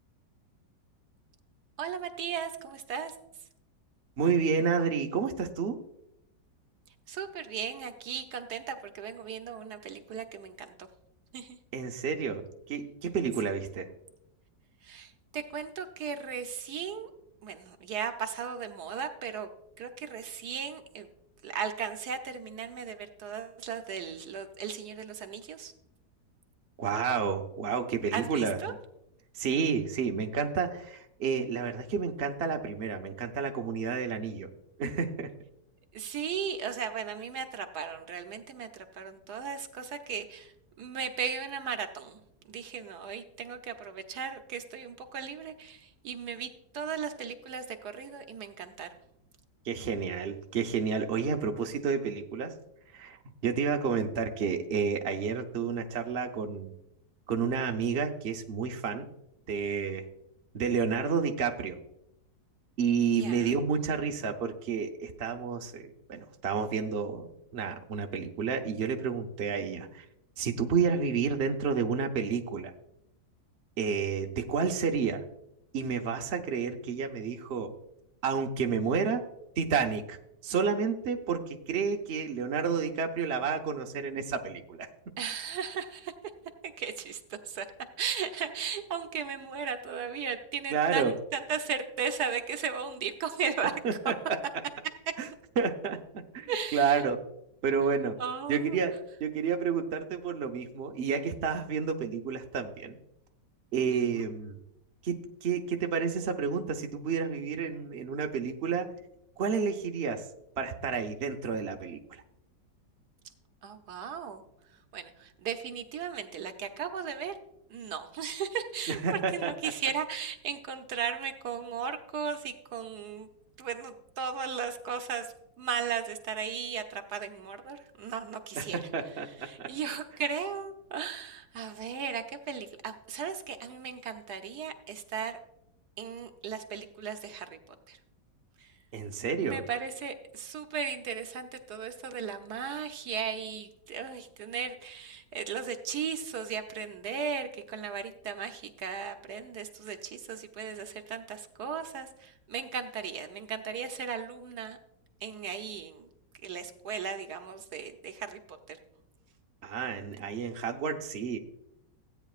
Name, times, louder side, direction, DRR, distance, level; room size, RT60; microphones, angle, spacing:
voice 1, 1.8-3.2 7.1-10.9 11.3-11.6 14.8-17.1 17.4-19.5 19.8-21.1 21.4-25.7 28.1-28.7 35.9-42.2 42.5-48.9 63.1-63.6 85.2-86.1 86.8-87.7 88.0-93.7 96.5-97.1 98.2-98.8 103.9-104.3 113.6-114.4 114.9-117.4 117.7-123.3 123.6-128.8 129.4-135.4 136.0-137.6 137.9-138.0 138.6-138.7 139.4-154.8 155.2-156.1 156.4-158.8, right 7 dB, 65° right, 7 dB, 1.3 m, -36 dB
voice 2, 4.2-5.8 11.7-13.9 26.8-28.6 29.3-34.5 34.8-35.4 49.6-52.6 52.9-53.2 53.4-56.7 57.3-59.1 59.5-60.1 60.5-61.8 62.8-70.0 70.4-72.7 73.8-75.3 75.7-77.8 78.2-79.2 79.6-80.2 80.4-84.9 90.7-91.1 93.8-94.4 95.2-95.3 95.6-97.2 97.6-98.2 98.5-103.0 103.7-104.6 105.0-108.9 109.4-110.3 110.6-112.2 118.9-119.5 128.5-129.7 138.9-139.6 159.6-161.4, right 6 dB, 50° right, 4 dB, 0.8 m, -30 dB
16.0 x 9.0 x 2.4 m, 0.81 s
omnidirectional pair, 1.9 m